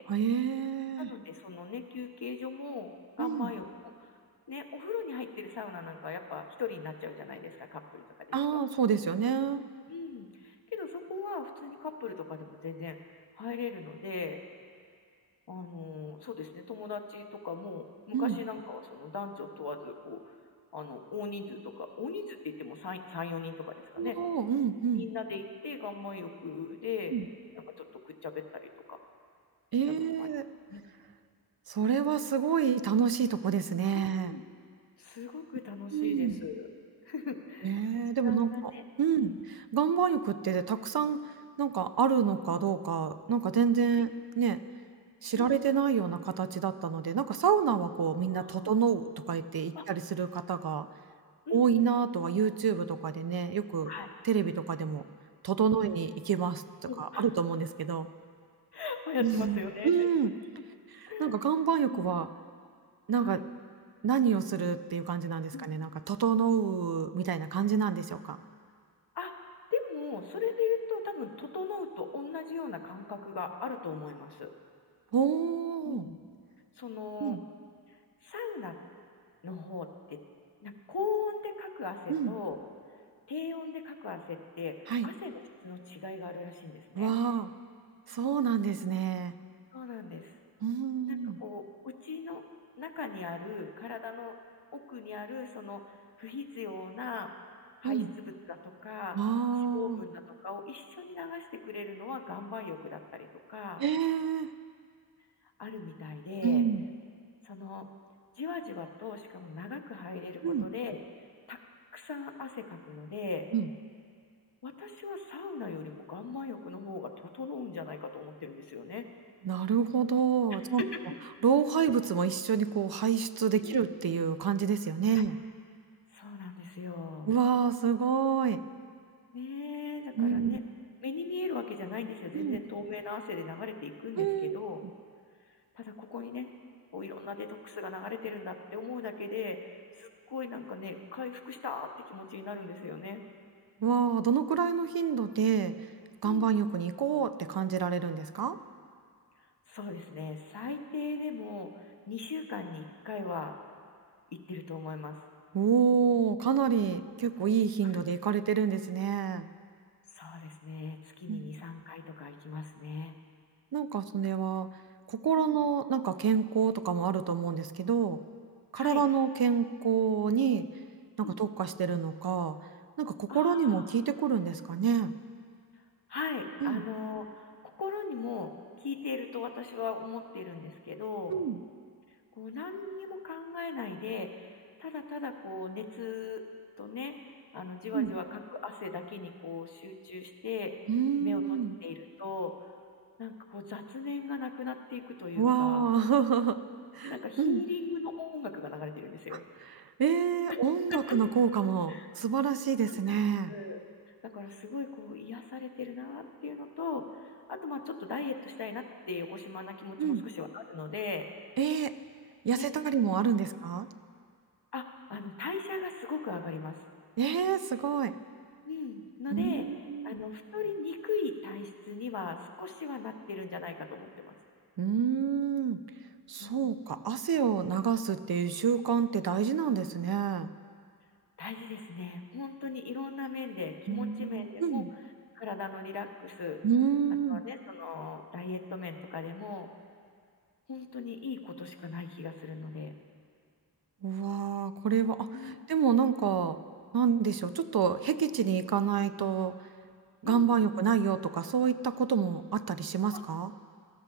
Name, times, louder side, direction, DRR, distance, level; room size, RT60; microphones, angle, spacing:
voice 1, 0.1-1.1 3.2-3.5 8.3-9.6 18.1-18.4 24.0-25.1 27.1-27.2 29.7-30.5 31.7-34.4 35.9-36.4 37.6-38.7 39.0-39.3 39.7-41.2 41.6-44.6 45.2-50.9 51.5-53.9 54.2-55.0 55.4-58.1 59.2-60.3 60.9-62.3 63.1-63.4 64.0-68.4 75.1-76.1 77.2-77.4 82.1-82.3 84.9-85.1 86.9-87.5 88.1-89.3 90.6-91.4 97.8-98.1 99.1-100.0 103.8-104.5 106.4-106.8 110.4-110.7 113.5-113.7 119.4-120.8 121.4-125.4 127.3-128.6 130.2-130.6 132.3-132.6 134.2-134.5 143.8-145.7 146.2-148.6 155.5-159.5 161.3-161.5 163.7-164.7 165.1-168.2 168.7-170.7 171.2-172.6 173.0-175.1 176.6-176.8 181.3-181.6 187.9-188.1 190.9-191.8 195.4-196.6 196.9-197.6 200.0-203.5 210.0-210.2 211.6-211.9 212.4-213.9 217.2-218.1 219.3-220.2 224.8-225.8 226.3-230.5 233.9-234.9 236.6-237.4 244.0-246.6 246.9-249.5 250.2-253.5, right 7 dB, 65° right, 12 dB, 0.5 m, -28 dB
voice 2, 1.0-3.7 4.0-4.1 4.5-8.6 9.9-13.0 13.4-14.4 15.5-20.2 20.7-24.2 24.9-27.1 27.5-29.0 30.1-30.3 30.7-30.8 33.9-34.4 35.0-36.7 37.0-37.9 38.2-38.8 39.1-39.4 43.9-44.0 45.4-45.6 48.2-48.7 49.7-49.8 51.5-51.7 53.8-54.1 55.7-55.9 56.8-57.3 58.7-60.1 61.1-61.4 61.9-62.1 63.2-63.4 65.5-65.7 69.1-74.5 75.8-76.2 76.8-77.4 78.2-78.7 79.4-80.2 80.6-82.6 83.3-84.8 85.0-87.1 89.7-90.4 91.1-92.4 92.8-94.4 94.7-97.3 97.8-99.2 99.6-103.8 105.6-106.6 107.4-107.9 108.4-111.0 111.5-111.6 111.9-113.5 114.6-119.1 120.5-121.0 121.9-122.0 123.6-123.8 125.1-125.2 126.1-127.3 129.3-130.6 131.0-134.8 135.7-136.5 136.9-139.6 140.0-143.2 146.2-146.5 149.7-153.6 154.5-155.2 157.8-158.0 160.1-163.1 165.4-165.6 168.8-169.0 171.2-171.3 173.3-173.8 176.1-177.5 177.8-178.5 178.8-181.3 182.4-184.5 184.8-186.5 186.8-187.1 187.5-190.8 191.2-191.4 191.8-192.5 193.2-195.9 197.0-199.4 200.5-200.6 200.9-201.2 201.9-202.1 202.9-203.8 204.2-211.3 212.5-212.7 214.7-216.8 218.6-219.7 220.0-224.3 226.4-226.8 231.4-234.8 235.3-236.6 237.3-239.7 240.7-242.9 245.3-245.6 250.2-250.5 253.1-253.2, left 5 dB, 80° left, 5 dB, 0.8 m, -38 dB
16.5 x 13.5 x 2.3 m, 2.1 s
wide cardioid pair, 40°, 40 cm